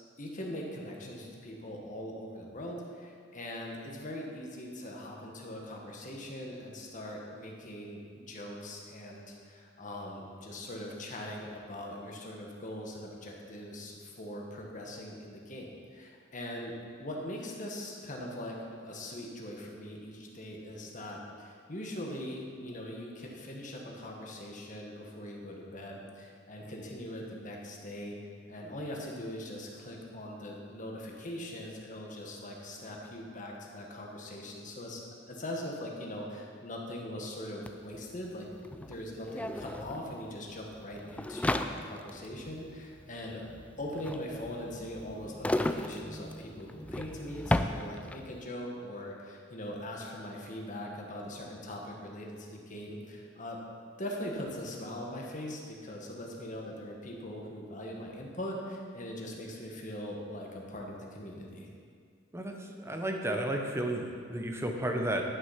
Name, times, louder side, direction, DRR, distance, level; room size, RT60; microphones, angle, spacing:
voice 1, 0.2-16.7 17.0-28.2 28.5-43.4 43.8-53.6 54.0-61.7, left 1 dB, 40° left, -1 dB, 1.5 m, -41 dB
Closing a drawer, 37.7-37.8 37.9-48.4, left 1 dB, 5° left, 0.3 m, -35 dB
voice 2, 62.8-65.2, right 1 dB, 15° right, 2 dB, 1.0 m, -32 dB
11.5 x 6.1 x 5.8 m, 2.2 s
head